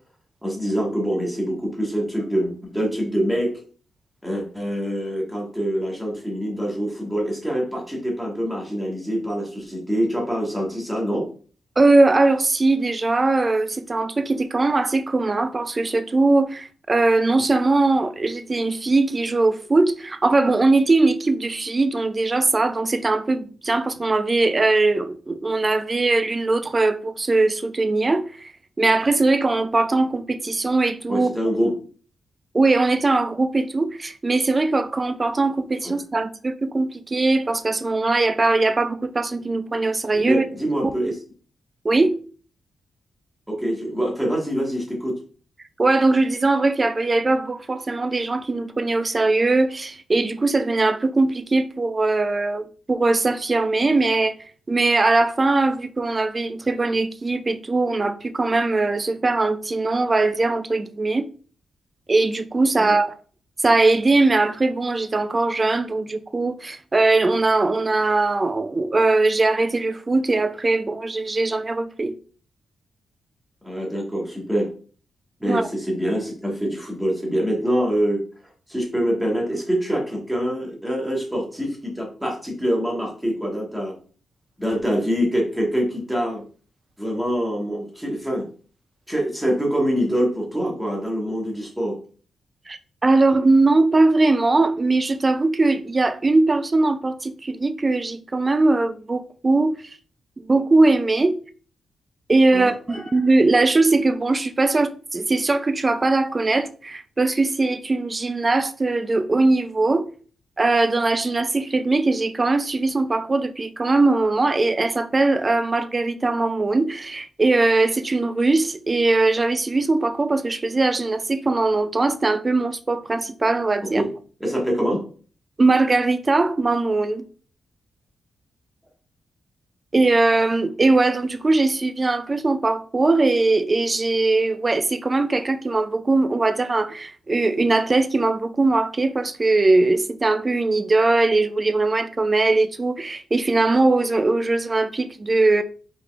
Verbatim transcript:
en se disant que bon, mais c'est beaucoup plus un truc de, d'un truc de mec. Hein, euh, quand euh, la gente féminine va jouer au football, est-ce qu'à un part, tu n'étais pas un peu marginalisée par la société? Tu n'as pas ressenti ça, non? Euh, alors si déjà euh, c'était un truc qui était quand même assez commun parce que surtout euh, non seulement j'étais une fille qui jouait au foot, enfin bon on était une équipe de filles donc déjà ça donc c'était un peu bien parce qu'on avait euh, on avait l'une l'autre pour se soutenir mais après c'est vrai quand on partait en compétition et Ouais, tout c'était un groupe. oui, on était un groupe et tout, mais c'est vrai que quand on partait en compétition, Ouais. c'était un petit peu plus compliqué parce qu'à ce moment-là, il n'y a pas, il y a pas beaucoup de personnes qui nous prenaient au sérieux. Mais dis-moi un peu, est-ce- Oui. ok, je- ouais, enfin, vas-y, vas-y, je t'écoute. Ouais, donc je disais en vrai qu'il n'y avait, il y avait pas beaucoup- forcément des gens qui nous prenaient au sérieux et du coup, ça devenait un peu compliqué pour, euh, pour euh, s'affirmer, mais, mais à la fin, vu qu'on avait une très bonne équipe et tout, on a pu quand même euh, se faire un petit nom, on va dire, entre guillemets. Et du coup, Mhm. ça, ça a aidé, mais après, bon, j'étais encore jeune, donc du coup, euh, on a, on a, euh, j'ai arrêté le foot et après, bon, j'ai j'ai jamais repris. Ah, d'accord, super. Mais Voilà. c'est c'est bien, si tu as fait du football, c'est bien. Maintenant, euh, si je peux me permettre, est-ce que tu as quelqu'un, un, un sportif qui t'a particulièrement marqué quoi, dans ta, dans ta vie, quel- quelqu'un qui t'a vraiment, mon- qui- enfin, tu es- c'est un peu comme une idole pour toi, quoi, dans le monde du sport. Alors non, pas vraiment, mais je t'avoue qu'il y a une personne en particulier que j'ai quand même euh, beaucoup, beaucoup aimé. Et euh, Ouais. le- la chose, c'est que bon, je suis pas sûre, c'est sûr que tu vas pas la connaître parce que c'est une gymnaste de haut niveau euh, dans la gymnastique rythmique et j'ai quand même suivi son parcours depuis quand même un moment et elle s'appelle euh, Margarita Mamoun et euh, c'est une Russe et euh, j'avais suivi son parcours parce que je faisais la gymnastique pendant longtemps, c'était un peu mon sport principal, on va Ok. dire. Elle s'appelait comment? Margarita Mamoun. Et, euh, et ouais, donc du coup, j'ai suivi un peu son parcours et, et j'ai, ouais, c'est quand même quelqu'un qui m'a beaucoup, on va dire, un- une athlète qui m'a beaucoup marqué parce que c'était un peu une idole et je voulais vraiment être comme elle et tout. Et finalement, aux, aux Jeux Olympiques de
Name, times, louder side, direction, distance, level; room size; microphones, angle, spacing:
voice 1, 0.4-3.6 4.2-11.3 31.1-31.8 35.8-36.0 40.1-41.2 43.5-45.2 62.7-63.0 73.6-74.7 75.4-78.2 78.7-83.9 84.6-86.4 87.0-88.5 89.1-92.0 102.5-103.1 123.9-124.1 124.4-125.0, equal, 5° right, 1.5 m, -25 dB
voice 2, 11.8-28.5 28.8-31.3 32.5-40.5 41.8-42.2 45.8-54.4 54.7-61.3 62.1-63.1 63.6-72.1 75.4-75.7 92.7-99.8 100.5-101.4 102.3-110.1 110.6-124.0 125.6-127.3 129.9-145.6, right 3 dB, 25° right, 0.4 m, -20 dB
5.6 x 3.9 x 2.4 m
wide cardioid pair, 150°, 0 cm